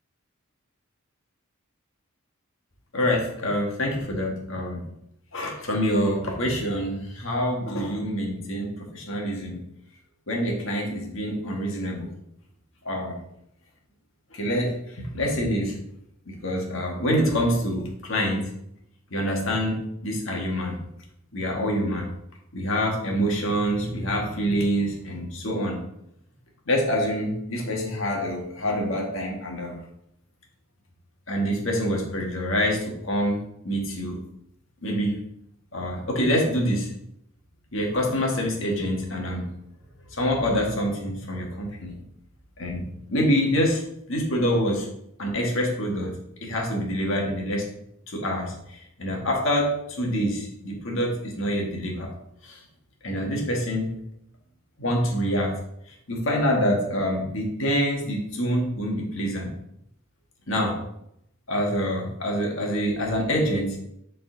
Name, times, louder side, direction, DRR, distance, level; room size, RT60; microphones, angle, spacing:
voice 1, 2.9-4.8 5.3-9.6 10.3-12.1 12.8-13.2 14.3-15.8 16.2-18.5 19.1-20.8 21.3-22.1 22.5-25.8 26.7-29.8 31.3-34.2 34.8-35.2 35.7-36.9 37.7-39.5 40.1-42.0 42.6-42.8 43.1-43.8 44.1-44.9 45.2-46.1 46.4-47.6 48.1-52.1 52.4-52.6 53.0-54.0 54.8-55.6 56.1-59.6 60.5-60.8 61.5-63.8, equal, 65° left, -1 dB, 1.7 m, -26 dB
7.1 x 4.2 x 4.0 m, 0.77 s
head